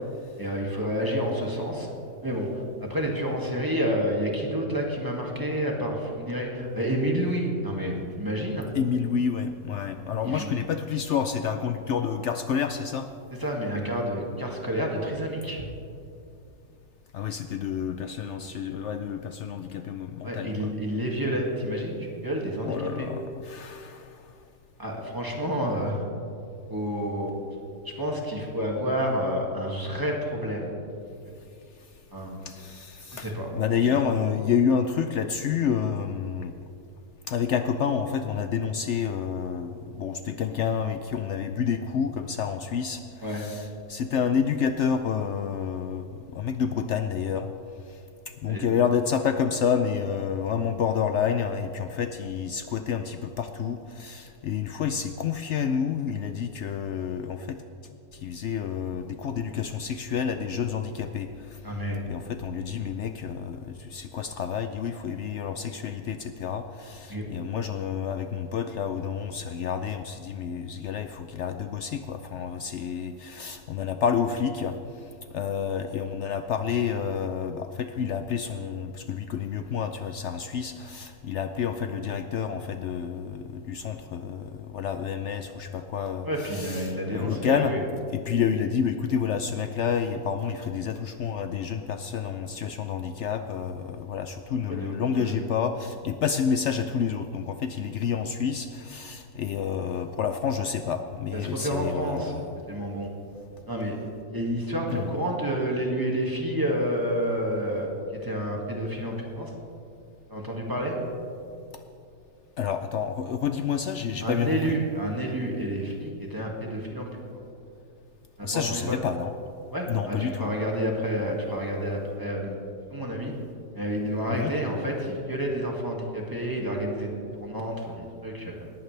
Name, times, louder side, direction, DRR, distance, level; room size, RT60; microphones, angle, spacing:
voice 1, 0.4-1.9 2.2-2.5 2.9-8.7 10.2-10.5 13.4-15.6 20.2-23.1 24.8-26.0 26.7-27.3 27.8-30.7 32.1-32.4 33.1-33.5 33.8-34.0 43.2-43.5 48.5-48.6 61.6-62.0 67.1-67.2 86.2-87.8 94.7-95.3 101.3-103.1 103.7-104.0 104.3-107.9 108.2-109.5 110.3-111.0 114.2-117.2 118.4-119.0 119.7-122.6 122.9-123.4 123.7-128.7, equal, 10° right, -1 dB, 1.9 m, -29 dB
voice 2, 8.7-13.1 17.1-20.7 22.6-24.2 32.4-36.5 37.3-47.5 47.9-48.0 48.4-57.6 58.1-61.6 62.1-74.8 75.3-87.8 88.1-102.4 104.9-105.1 112.6-114.8 118.4-119.3 119.9-120.5 124.3-124.5, left 7 dB, 85° left, 8 dB, 0.6 m, -29 dB
20.0 x 15.0 x 3.3 m, 2.6 s
omnidirectional pair, 1.9 m